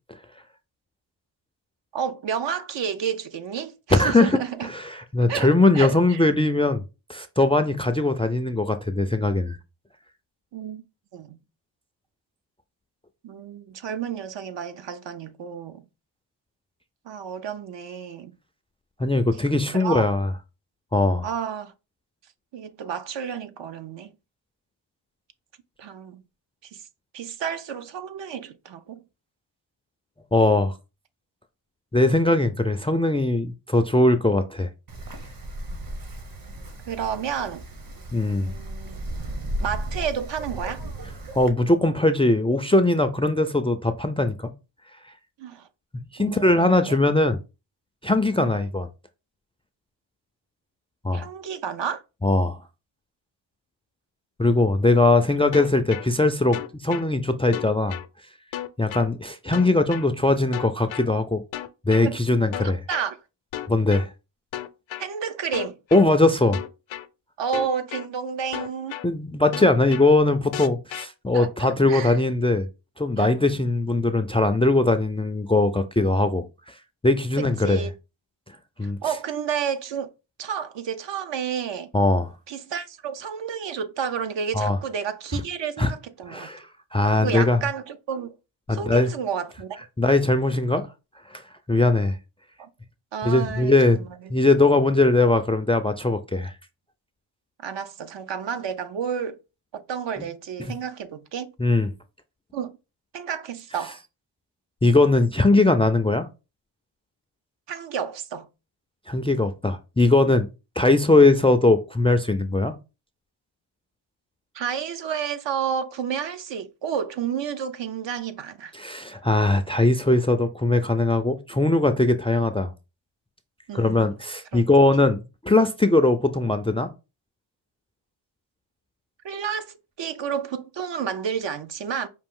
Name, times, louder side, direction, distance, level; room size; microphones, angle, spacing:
voice 1, 1.9-4.7 5.2-6.2 10.5-10.8 11.1-11.4 13.2-15.8 17.1-18.3 19.7-20.1 21.2-21.7 22.5-24.1 25.8-26.2 26.7-26.8 27.1-29.0 36.9-37.6 38.4-39.0 39.6-40.8 45.4-45.7 46.2-47.0 48.3-48.7 51.1-52.0 62.0-62.2 62.9-63.2 65.0-65.8 67.4-69.0 71.3-72.2 73.2-73.3 77.4-77.9 78.8-80.1 80.4-81.9 82.5-86.5 87.2-88.3 88.7-89.8 92.6-92.7 93.1-94.3 97.6-99.4 99.7-101.5 102.5-102.7 103.1-104.0 107.7-108.5 114.5-118.7 123.7-124.1 124.5-124.6 129.2-132.1, right 7 dB, 70° right, 0.7 m, -31 dB
voice 2, 3.9-6.8 7.1-9.6 19.0-20.3 20.9-21.3 30.3-30.7 31.9-34.7 38.1-38.5 41.4-44.5 46.1-47.4 48.0-48.9 51.0-51.3 52.2-52.6 54.4-58.0 58.8-61.4 61.9-62.8 63.7-64.1 65.9-66.6 69.0-72.7 73.0-76.4 77.0-77.8 78.8-79.0 81.9-82.3 84.5-84.8 85.8-85.9 86.3-86.6 86.9-87.6 88.7-89.1 90.0-90.9 91.3-91.4 91.7-92.2 93.2-96.5 100.6-100.7 101.6-101.9 104.8-106.3 109.1-110.5 110.8-112.8 118.7-122.7 123.7-126.9, left 2 dB, 15° left, 0.3 m, -20 dB
Wind, 34.9-41.5, right 1 dB, 45° right, 1.1 m, -35 dB
sound 1, 55.5-56.1 56.5-57.1 57.5-58.1 58.5-59.1 59.5-60.1 60.5-61.1 61.5-62.1 62.5-63.1 63.5-64.1 64.5-65.1 65.5-66.1 66.5-67.1 67.5-68.1 68.5-69.1 69.5-70.1 70.5-71.1, left 12 dB, 75° left, 0.6 m, -33 dB
5.2 x 2.5 x 3.7 m
cardioid pair, 90°, 46 cm